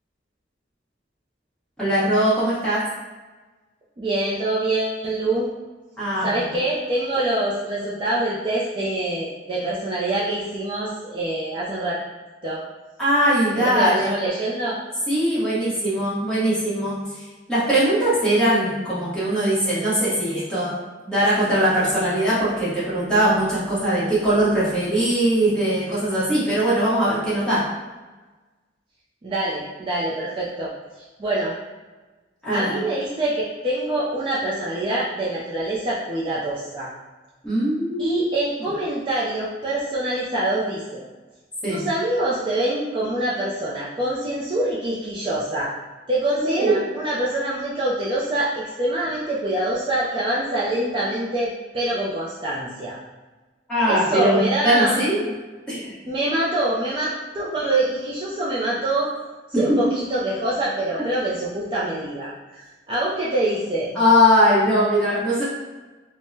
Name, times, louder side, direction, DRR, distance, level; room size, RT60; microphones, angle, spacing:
voice 1, 1.8-2.8 6.0-6.5 13.0-14.1 15.1-17.0 17.5-20.7 21.0-27.6 32.4-32.7 37.4-38.2 41.6-41.8 46.4-46.7 53.7-54.4 54.6-55.2 55.7-55.9 59.5-59.6 63.9-65.4, equal, 5° left, -10 dB, 1.0 m, -20 dB
voice 2, 4.0-5.5 6.2-12.0 12.4-12.6 13.6-14.8 29.2-30.7 31.0-31.5 32.5-36.9 38.0-41.0 41.7-45.7 46.1-53.0 53.9-55.3 56.1-59.1 59.5-62.3 62.9-64.0, right 1 dB, 25° right, -7 dB, 0.4 m, -25 dB
3.5 x 2.1 x 2.6 m, 1.3 s
head